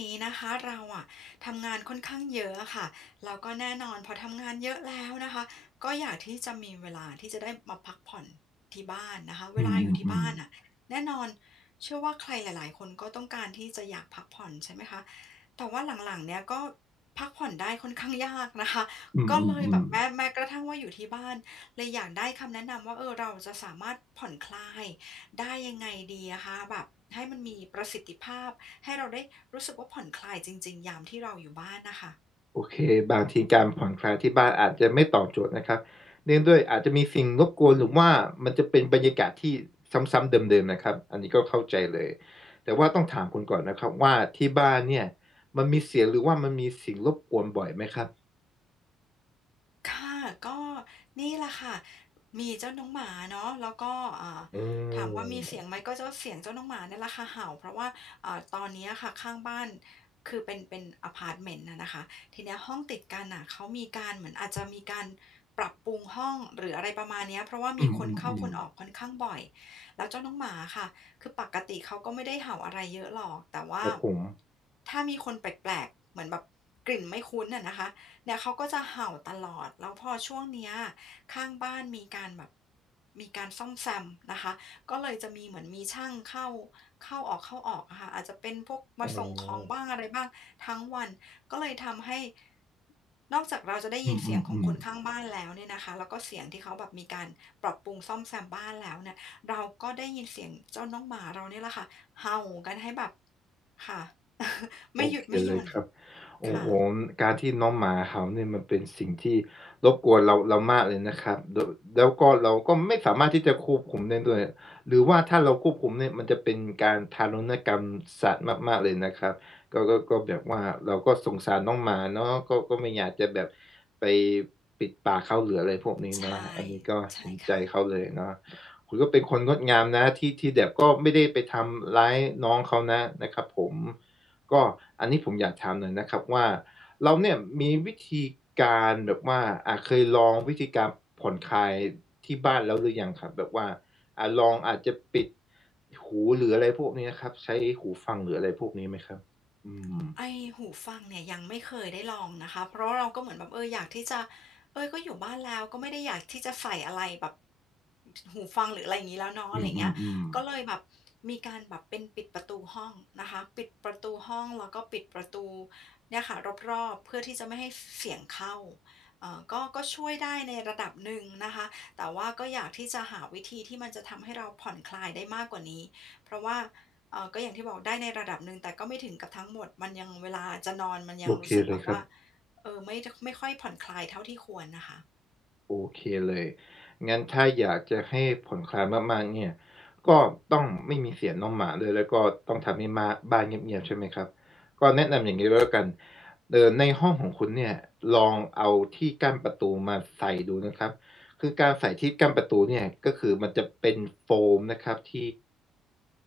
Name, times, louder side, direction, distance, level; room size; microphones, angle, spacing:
voice 1, 0.0-8.4 8.7-10.5 10.9-16.7 17.2-26.8 27.1-32.1 49.8-52.0 52.3-74.0 74.9-75.9 76.1-76.4 76.9-82.5 83.1-92.5 93.3-103.1 103.8-104.1 104.4-105.8 106.4-106.8 126.1-127.7 150.2-157.3 158.2-160.8 161.2-162.1 162.5-176.8 177.1-182.0 182.6-185.0, left 7 dB, 70° left, 0.6 m, -37 dB
voice 2, 9.6-10.4 19.1-19.9 32.5-36.0 36.3-45.1 45.5-48.1 54.5-55.5 67.8-68.6 74.0-74.3 89.0-89.6 94.1-94.8 105.0-105.8 106.1-123.5 124.0-124.5 124.8-133.3 133.6-133.9 134.5-136.6 137.0-140.9 141.2-142.0 142.2-143.7 144.2-145.3 145.9-149.2 149.6-150.1 159.5-160.3 181.3-182.0 185.7-194.3 194.8-205.3, left 2 dB, 10° left, 0.7 m, -25 dB
3.1 x 2.5 x 2.4 m
cardioid pair, 100°, 0 cm